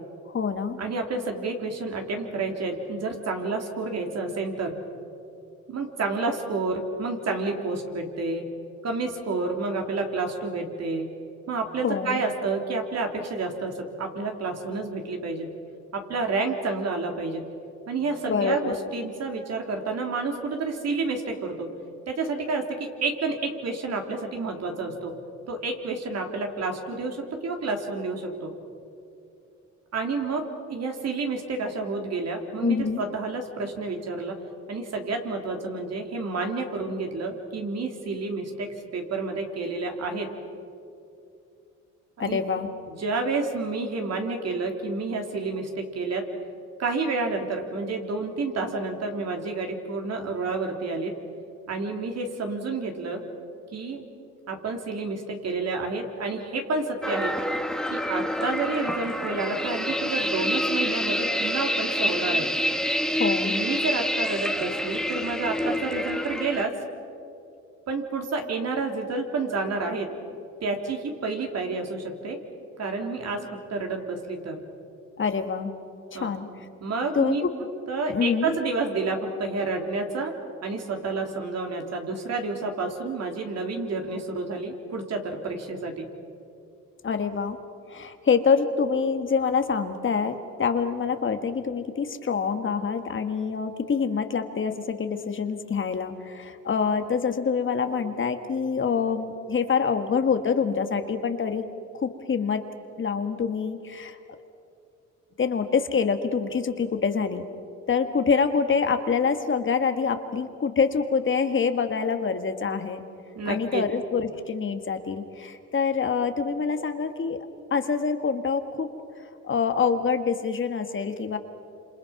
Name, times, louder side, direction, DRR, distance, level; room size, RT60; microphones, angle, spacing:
voice 1, 0.3-0.8 11.8-12.2 18.3-18.8 32.6-33.0 42.2-42.7 63.1-63.6 75.2-75.7 76.1-76.7 77.1-77.5 78.1-78.6 87.0-87.6 87.9-101.6 101.9-102.6 103.0-104.2 105.4-107.4 107.9-113.0 113.4-118.9 119.4-121.4, left 5 dB, 40° left, 8 dB, 1.6 m, -26 dB
voice 2, 0.8-4.8 5.7-8.5 8.8-11.1 11.5-15.5 15.9-17.5 17.9-21.7 22.1-25.1 25.5-28.5 29.9-34.3 34.7-40.3 42.2-42.4 42.9-46.2 46.8-51.1 51.7-53.2 53.7-54.0 54.5-57.3 57.9-62.5 63.4-66.7 67.9-70.1 70.6-72.4 72.8-73.4 73.7-74.6 76.1-76.3 76.8-77.4 77.9-80.3 80.6-86.1 113.3-113.8, right 3 dB, 60° right, 3 dB, 3.5 m, -29 dB
sound 1, 57.0-66.7, equal, ahead, 1.3 m, -27 dB
27.5 x 27.0 x 6.0 m, 2.7 s
cardioid pair, 90°, 30 cm